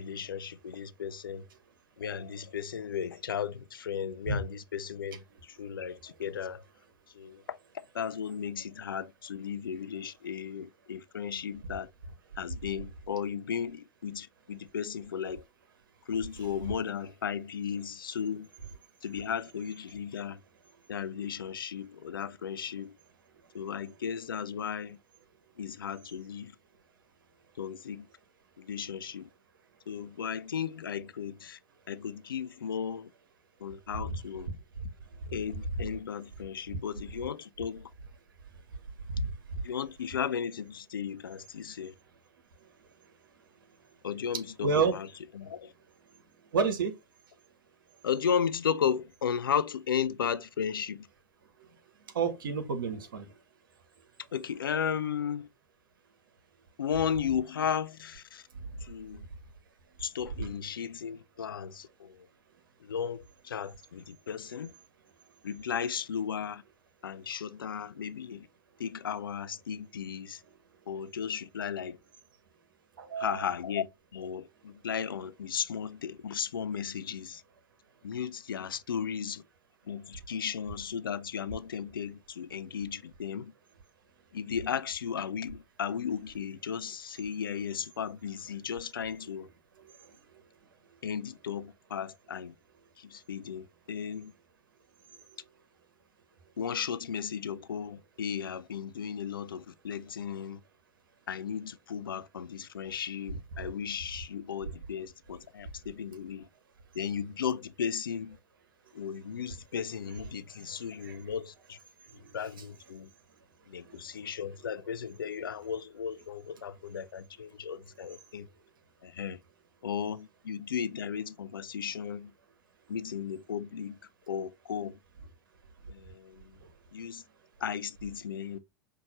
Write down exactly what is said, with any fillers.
relationship with this person. Me and this person were childhood friends. Me and this person went through life together. So that's what makes it hard to leave a relation a a friendship that has been, or you've been with with the person for like close to or more than five years. So to be hard for you to leave that that relationship or that friendship. So I guess that's why it's hard to leave toxic relationship. So but I think I could I could give more on how to end end bad friendship. But if you want to talk, if you want if you have anything to say, you can still say. Or do you want me to talk of Well, how to end? what is it? Or do you want me to talk of on how to end bad friendship? Okay, no problem. It's fine. Okay. Um one, you have to stop initiating plans or long chats with the person. Reply slower and shorter, maybe take hours, take days, or just reply like haha yeah, or reply on with small te- small messages. Mute their stories, notifications, so that you are not tempted to engage with them. If they ask you are we are we okay, just say yeah yeah super busy, just trying to end the talk fast and keeps fading. Then one short message or call, hey, I've been doing a lot of reflecting. I need to pull back from this friendship. I wish you all the best, but I am stepping away. Then you block the person or you mute the person immediately, so you will not be dragged into negotiation, so that the person will tell you, ah, what's what's wrong, what happened, I can change, all this kind of thing. uh Or you do a direct conversation, meet in a public or call, um use I statement,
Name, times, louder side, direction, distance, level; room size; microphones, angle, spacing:
voice 1, 0.0-1.4 2.0-6.6 7.1-7.6 7.9-11.9 12.4-15.4 16.1-18.5 19.0-20.4 20.9-22.9 23.5-25.0 25.6-26.5 27.6-28.1 28.6-29.3 29.9-31.6 31.9-33.1 33.6-34.5 35.3-37.9 39.6-41.9 44.0-45.1 45.3-45.7 48.0-51.1 54.3-55.5 56.8-58.4 58.8-59.3 60.0-62.3 62.8-64.7 65.4-66.6 67.0-68.5 68.8-70.4 70.9-72.0 73.2-73.9 74.1-77.4 78.0-79.4 79.9-83.5 84.3-89.5 91.0-92.5 93.0-94.3 96.6-100.6 101.3-106.5 106.9-108.4 108.9-111.8 112.3-113.1 113.7-118.5 119.0-119.4 119.8-122.3 122.9-124.0 124.3-125.0 125.9-126.6 126.9-127.2 127.6-128.6, left 7 dB, 80° left, 0.4 m, -35 dB
voice 2, 44.6-44.9 46.5-46.9 52.1-53.3 73.0-73.5 111.1-111.2 112.2-112.3 115.4-115.5, right 4 dB, 70° right, 1.0 m, -29 dB
5.5 x 2.6 x 2.9 m
figure-of-eight pair, 90°, 11 cm